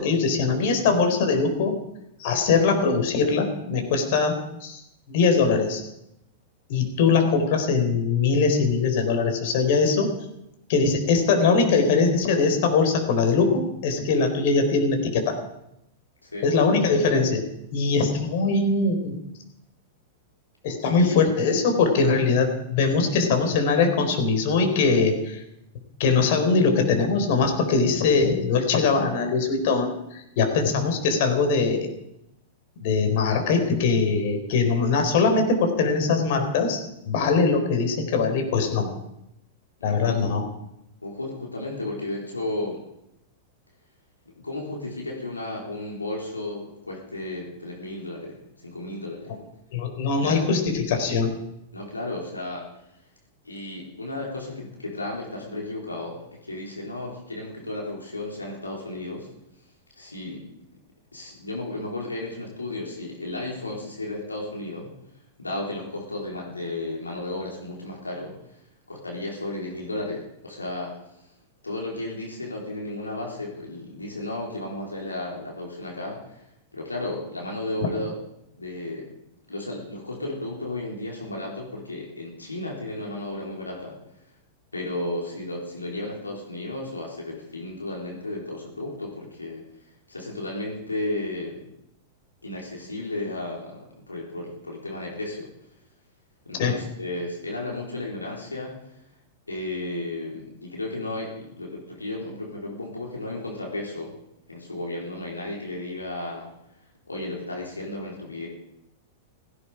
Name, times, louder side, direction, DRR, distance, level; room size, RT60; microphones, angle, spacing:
voice 1, 0.0-1.8 2.2-4.8 5.1-5.8 6.7-10.1 10.7-15.4 16.4-17.4 17.7-19.2 20.6-25.4 26.0-31.9 32.8-36.8 37.1-38.9 39.8-40.4 49.7-51.3 96.6-96.8, left 4 dB, 55° left, 5 dB, 4.0 m, -22 dB
voice 2, 20.8-21.2 39.8-40.2 41.0-42.8 44.3-49.3 50.2-50.4 51.7-52.7 53.4-59.3 60.0-60.4 61.1-64.9 65.4-68.3 68.9-70.9 71.6-76.5 76.7-78.1 78.5-79.1 79.5-84.0 84.7-89.6 90.1-91.7 92.4-95.5 96.5-98.7 99.5-104.1 104.5-106.5 107.1-108.5, left 2 dB, 85° left, -2 dB, 4.0 m, -33 dB
16.5 x 16.0 x 5.1 m, 0.82 s
figure-of-eight pair, 100°, 0 cm